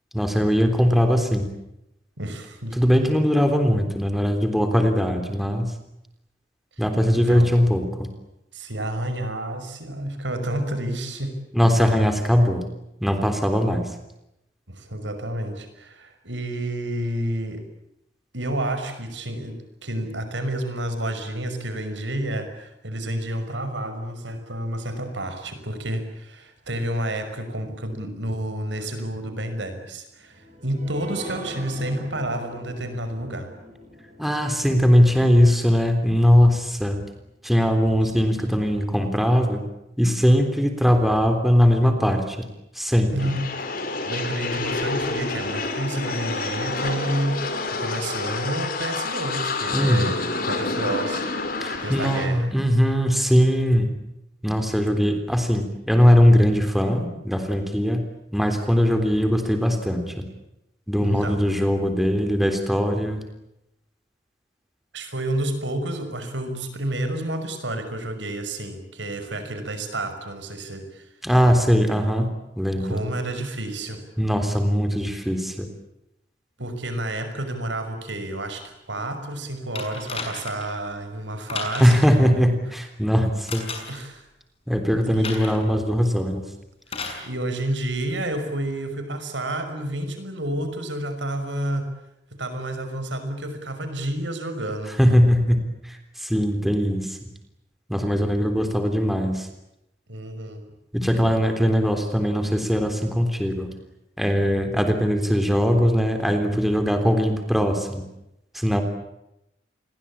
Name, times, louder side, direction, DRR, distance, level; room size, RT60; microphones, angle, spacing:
voice 1, 0.1-1.5 2.7-5.7 6.8-8.1 11.5-12.6 13.0-13.9 34.2-37.0 37.4-39.6 40.0-42.5 42.7-43.1 49.7-50.1 51.6-53.9 54.4-58.1 58.3-60.3 60.9-63.2 71.2-72.3 72.6-73.0 74.2-75.7 81.8-83.7 84.7-86.4 95.0-97.2 97.9-99.5 100.9-103.7 104.2-108.0 108.5-108.8, equal, ahead, 5 dB, 3.5 m, -20 dB
voice 2, 2.2-2.8 7.1-7.5 8.5-11.3 14.7-17.6 18.3-19.6 19.8-33.5 43.1-43.4 44.0-51.5 51.8-52.5 61.0-61.4 64.9-71.1 72.8-74.0 76.6-81.9 83.9-84.3 85.1-85.5 86.9-91.9 92.4-94.9 100.1-100.6, right 1 dB, 85° right, 8 dB, 5.8 m, -30 dB
sound 1, 30.2-37.2 37.7-37.8 38.1-38.2, equal, 40° right, 7.2 m, -42 dB
sound 2, 43.2-52.3, left 3 dB, 50° left, 4.2 m, -28 dB
sound 3, 79.8-80.7 81.5-82.2 83.5-84.1 85.2-85.6 86.9-87.2 88.3-88.4, left 4 dB, 35° left, 6.4 m, -34 dB
30.0 x 22.0 x 8.7 m, 0.86 s
head